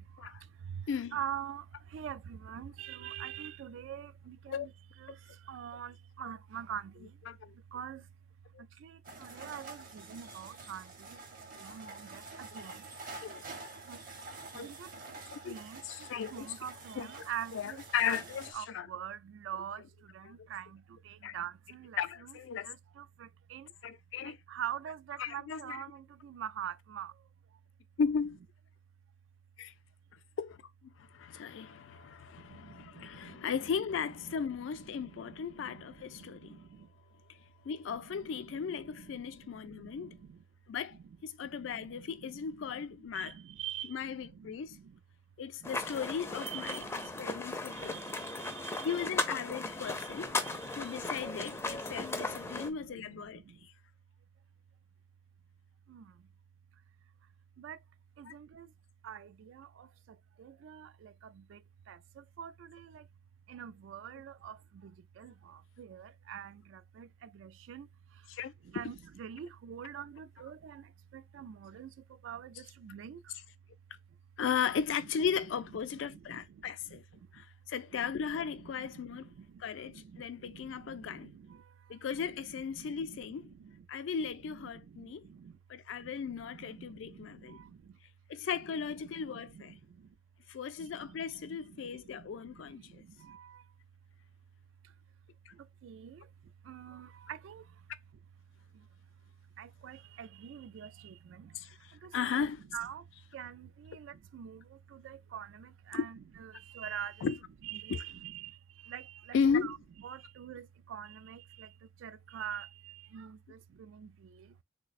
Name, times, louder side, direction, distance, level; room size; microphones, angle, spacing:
voice 1, 0.0-4.7 5.0-7.2 7.5-8.1 8.6-11.2 11.5-12.9 13.9-14.0 14.5-18.2 18.5-22.4 22.6-23.7 24.2-27.6 31.6-33.5 34.2-36.9 37.9-40.4 40.9-41.2 41.4-45.0 45.7-46.0 46.3-53.7 55.9-56.3 57.6-57.8 58.2-58.7 59.0-63.1 63.5-68.3 68.6-73.3 75.0-75.1 75.8-77.4 77.9-83.9 84.2-85.6 86.0-88.0 88.8-90.1 90.8-93.7 95.5-96.3 96.6-97.8 98.7-98.9 99.6-102.4 102.7-107.3 107.6-114.6, right 9 dB, 80° right, 0.3 m, -46 dB
voice 2, 0.9-1.3 4.5-4.7 6.2-6.4 7.0-7.5 8.5-8.6 13.2-13.4 14.5-14.7 15.3-16.6 16.9-17.1 17.5-18.9 19.8-19.9 20.4-20.5 21.2-21.4 22.0-22.7 23.8-24.4 25.2-25.9 28.0-28.4 29.6-29.7 30.4-30.6 31.0-36.7 37.6-40.2 40.7-43.3 43.8-44.7 45.4-46.9 47.2-48.0 48.8-50.3 50.8-53.4 58.2-58.3 68.3-68.9 72.5-72.7 73.3-73.4 74.4-77.0 77.3-79.3 79.6-81.3 81.9-83.5 83.9-85.2 85.7-87.6 88.3-89.7 90.5-93.0 95.5-95.6 101.5-102.6 105.9-106.1 107.2-107.4 107.9-108.1 109.3-109.8, left 6 dB, 80° left, 0.4 m, -36 dB
sound 1, 9.0-18.5, right 3 dB, 45° right, 0.8 m, -48 dB
sound 2, 45.6-52.7, left 2 dB, 15° left, 0.4 m, -37 dB
3.1 x 2.2 x 4.0 m
head